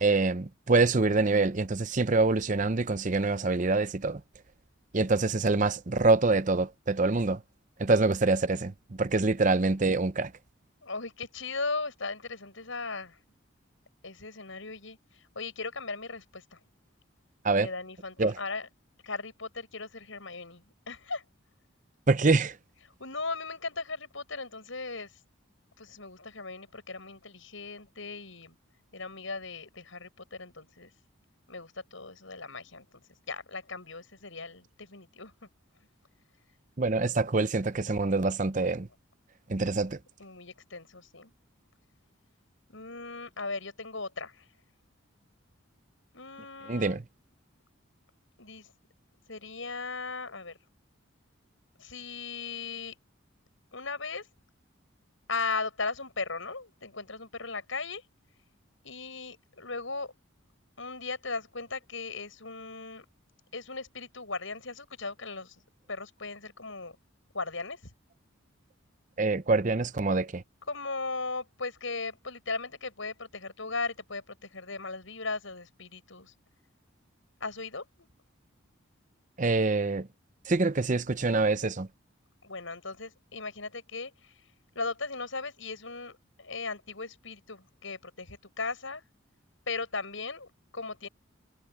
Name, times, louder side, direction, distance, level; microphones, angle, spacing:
voice 1, 0.0-4.2 4.9-7.4 7.8-10.3 17.4-17.7 18.2-18.4 22.1-22.6 36.8-38.9 39.5-40.0 46.7-47.0 69.2-70.4 79.4-80.1 80.5-81.9, right 3 dB, 35° right, 0.7 m, -25 dB
voice 2, 10.8-13.2 14.0-15.0 15.3-16.6 17.6-18.7 19.0-21.2 23.0-25.1 25.8-28.5 28.9-30.9 31.5-32.8 33.3-35.3 36.9-37.2 40.2-41.3 42.7-44.4 46.1-47.0 48.4-48.7 49.3-50.6 51.8-52.9 53.7-54.3 55.3-58.0 58.8-60.1 60.8-63.0 63.5-65.5 65.9-67.0 67.3-67.8 70.7-76.3 77.4-78.1 82.4-84.3 84.7-89.0 89.7-91.1, left 3 dB, 70° left, 6.8 m, -37 dB
head